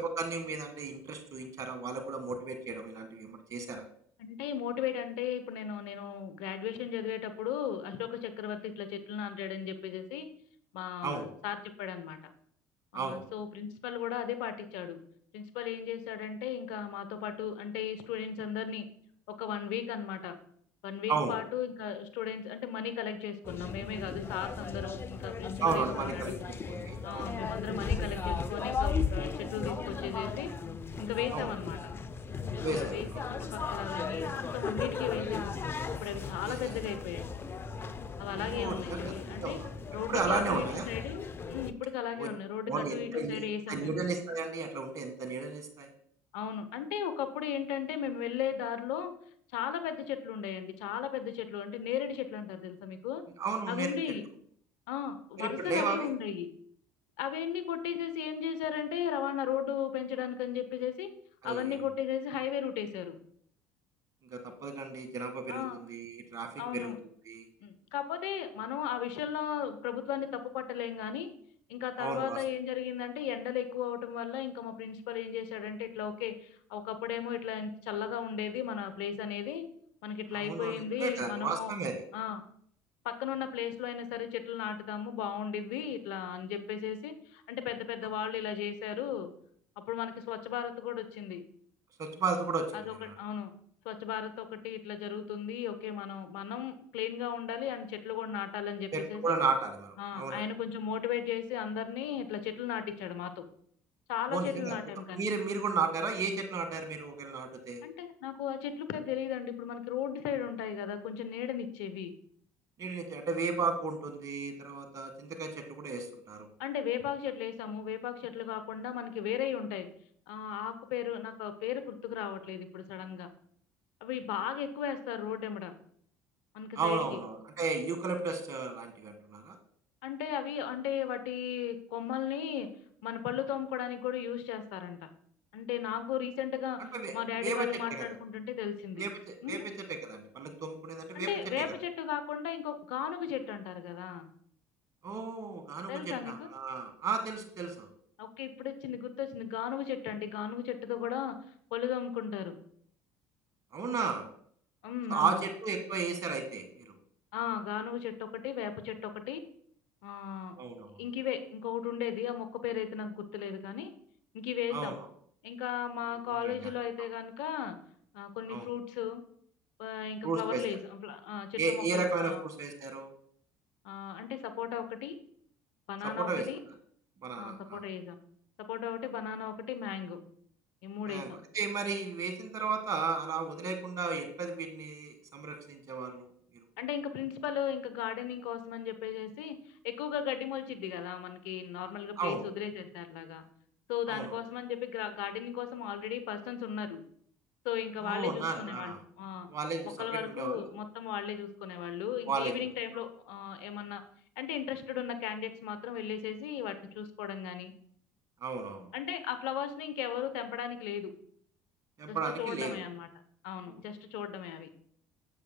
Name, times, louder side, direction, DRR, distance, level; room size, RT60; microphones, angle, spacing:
voice 1, 0.0-3.8 11.0-11.3 12.9-13.2 21.1-21.4 25.6-26.3 26.7-27.3 31.3-31.5 32.6-33.3 36.4-36.7 38.3-39.1 39.4-39.7 40.1-40.9 42.2-42.3 42.7-43.4 43.7-45.9 53.4-54.0 55.4-56.1 61.4-61.8 64.3-66.9 67.3-67.4 72.0-72.4 80.3-82.0 92.0-93.2 98.9-100.4 104.3-104.8 105.1-107.8 112.8-116.5 126.7-129.6 136.9-137.1 137.4-138.1 139.0-141.3 141.6-141.7 145.0-147.9 153.7-154.3 155.1-156.9 160.6-161.0 164.7-164.9 166.4-166.7 168.5-168.7 170.2-170.6 171.6-173.1 176.0-176.5 177.2-177.8 181.1-186.3 192.2-192.4 194.1-194.3 198.0-199.0 199.5-200.6 202.3-202.5 208.4-208.9 212.0-212.8 213.7-213.8, right 4 dB, 50° right, 7 dB, 1.6 m, -34 dB
voice 2, 4.2-10.3 10.7-12.2 12.9-15.0 15.3-18.9 19.3-20.4 20.8-26.4 27.0-30.5 31.0-31.8 32.6-35.6 36.0-37.2 38.2-39.6 39.9-41.2 41.5-44.0 46.3-49.1 49.5-53.2 53.7-54.2 54.9-56.5 57.2-61.1 61.4-63.2 65.5-65.8 66.6-67.0 67.6-71.3 71.7-79.7 80.0-81.7 82.1-82.4 83.0-89.3 89.8-91.4 92.7-93.5 93.8-99.3 100.0-103.5 104.1-105.2 107.8-112.1 116.6-119.9 120.3-123.3 124.0-125.7 126.5-127.2 130.0-132.7 133.0-135.1 135.5-136.8 137.1-139.0 139.4-139.7 141.1-144.3 145.9-146.5 148.2-151.4 151.7-152.6 154.8-155.4 157.3-159.4 160.0-160.6 161.0-163.9 164.3-165.0 165.4-167.8 168.1-169.2 169.8-172.4 173.8-175.2 175.9-176.6 177.4-178.2 178.6-180.2 180.8-181.4 186.8-189.6 189.8-193.4 193.9-197.0 197.6-199.5 200.0-204.0 204.4-207.7 208.9-211.1 212.1-213.1 213.4-214.7, left 9 dB, 80° left, 11 dB, 0.7 m, -36 dB
sound 1, 23.4-41.7, left 5 dB, 30° left, 0.5 m, -36 dB
9.7 x 7.6 x 2.2 m, 0.62 s
hypercardioid pair, 70°, 7 cm